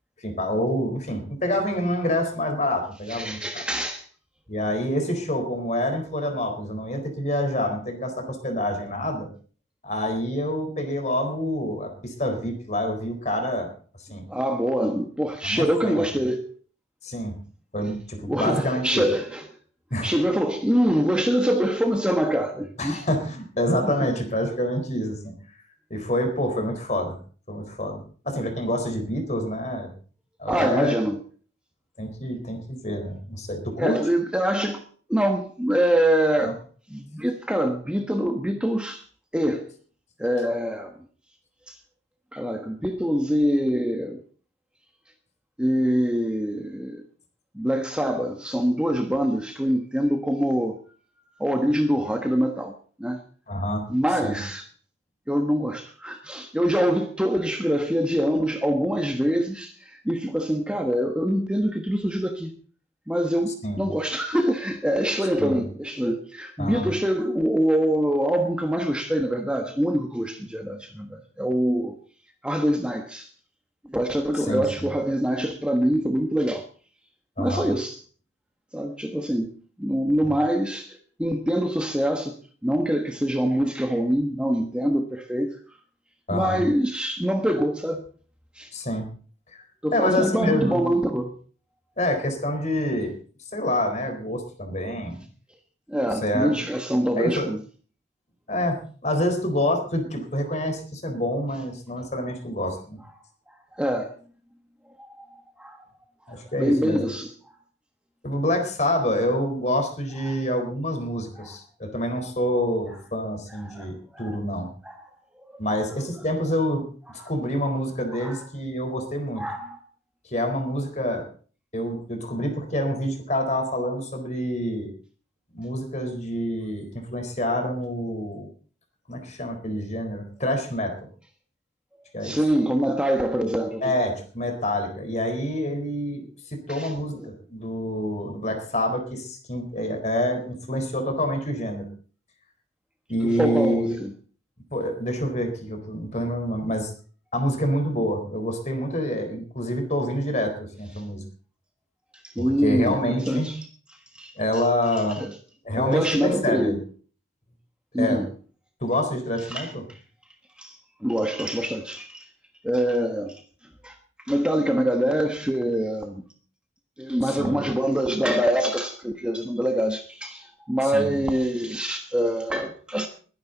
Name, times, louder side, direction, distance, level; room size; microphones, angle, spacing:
voice 1, 0.2-3.6 4.5-9.3 9.8-13.7 14.1-14.2 15.4-16.0 17.0-17.4 17.7-19.0 19.9-20.2 22.8-25.3 25.9-27.2 27.5-29.9 30.4-31.0 32.0-34.0 36.4-36.5 53.5-53.8 54.2-54.4 63.6-63.8 65.4-65.6 66.6-66.9 74.5-74.9 77.4-77.7 80.2-80.4 86.3-86.6 88.7-89.1 89.5-89.6 89.9-90.9 92.0-93.1 93.5-95.2 96.2-96.6 97.2-97.5 98.5-103.0 106.3-107.0 108.2-114.7 115.6-116.8 117.1-119.4 120.3-121.3 121.7-124.9 125.5-128.5 129.1-130.9 132.1-132.4 133.8-141.9 143.1-144.0 144.7-146.9 147.3-151.2 152.4-153.5 154.4-155.2 155.6-156.8 158.0-158.2 158.8-159.8 167.2-167.6 170.9-171.1, left 1 dB, 40° left, 4.2 m, -27 dB
voice 2, 3.1-4.0 14.3-16.5 18.3-19.4 20.0-23.1 23.8-24.1 30.4-31.2 33.8-36.6 36.9-39.0 39.3-39.7 40.2-40.9 41.7-41.8 42.3-44.2 45.6-47.0 47.5-50.8 51.4-53.2 53.9-54.7 55.3-62.5 63.1-72.0 72.4-73.3 73.8-76.6 77.4-78.0 78.7-85.6 86.3-88.1 88.5-88.7 89.8-91.3 95.9-97.6 103.5-104.1 105.0-105.8 106.3-107.3 110.2-110.4 111.4-111.6 113.5-114.4 114.8-115.0 115.5-115.8 117.2-117.3 118.1-118.4 119.4-119.8 132.2-133.9 136.7-137.3 143.2-144.1 152.2-153.6 154.1-154.6 154.9-155.3 155.7-156.8 157.9-158.3 159.5-160.0 160.6-162.3 162.6-163.4 163.8-164.0 164.3-166.2 167.0-173.1, equal, 5° right, 1.3 m, -25 dB
22.0 x 10.5 x 4.0 m
head